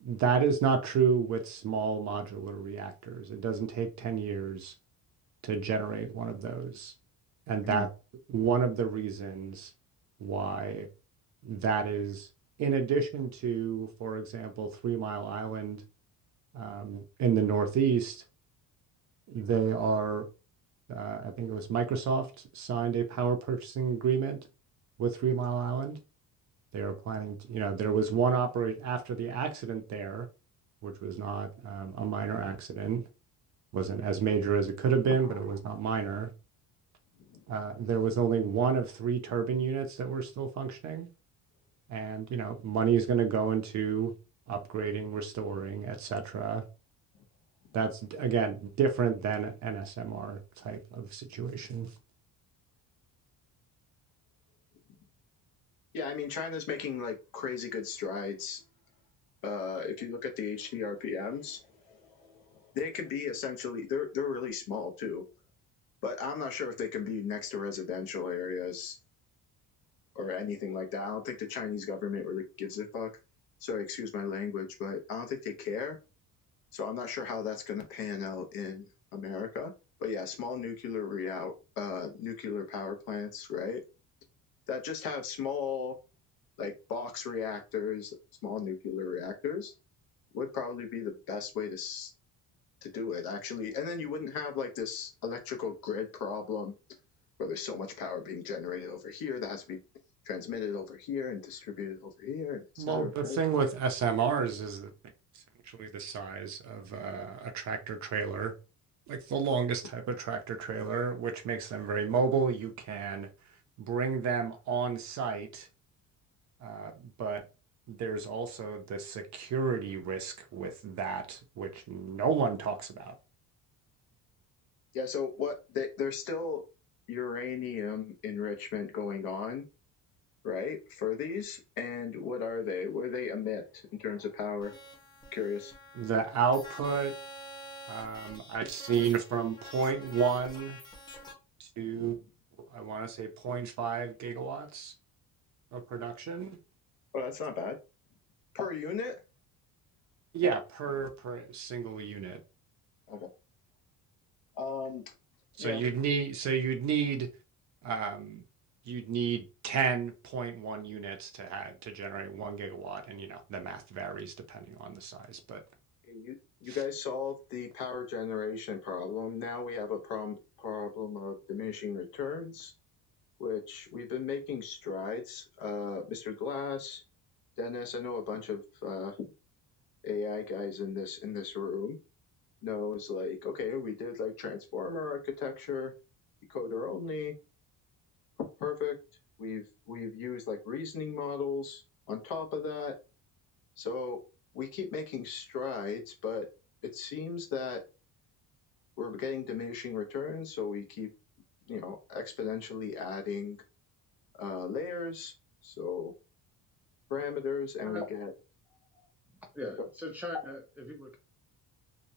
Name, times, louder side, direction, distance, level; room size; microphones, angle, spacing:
voice 1, 0.0-4.7 5.4-6.9 7.5-7.9 8.3-9.7 10.2-10.9 11.4-12.3 12.6-15.8 16.5-18.2 19.3-20.2 20.9-22.3 22.5-24.4 25.0-26.0 26.7-30.3 30.8-33.0 33.7-36.3 37.5-41.1 41.9-44.1 44.5-46.6 47.7-51.9 102.8-104.9 105.7-108.5 109.1-113.3 113.9-115.7 116.6-117.4 117.9-123.1 135.9-137.1 137.9-140.8 141.6-142.2 142.7-144.9 145.7-146.6 150.3-152.4 155.6-157.3 157.8-158.4 158.9-165.6 166.7-166.8, right 6 dB, 50° right, 0.6 m, -31 dB
voice 2, 55.9-58.6 59.4-61.6 61.9-65.2 66.0-69.0 70.1-73.1 73.6-76.0 76.7-79.7 80.0-83.8 84.7-85.9 86.6-88.2 88.4-89.7 90.3-92.1 92.8-96.7 97.4-99.8 100.2-103.4 124.9-126.6 127.1-129.6 130.4-134.7 135.3-135.7 142.0-142.1 147.1-147.8 148.5-149.2 153.1-153.3 154.6-155.0 155.6-155.8 166.1-166.3 166.6-172.7 173.4-177.0 177.6-179.3 180.0-182.0 182.6-185.9 186.5-187.3 188.4-189.0 189.4-191.8 192.1-192.9 193.8-194.2 194.5-196.5 196.9-197.8 199.0-201.1 201.7-203.6 204.4-205.3 205.6-206.1 207.1-208.3 209.8-209.9, left 6 dB, 70° left, 0.9 m, -36 dB
sound 1, 134.6-141.3, equal, 10° left, 0.9 m, -48 dB
voice 3, 209.5-211.2, left 2 dB, 5° right, 0.5 m, -39 dB
2.9 x 2.2 x 2.6 m
cardioid pair, 150°, 38 cm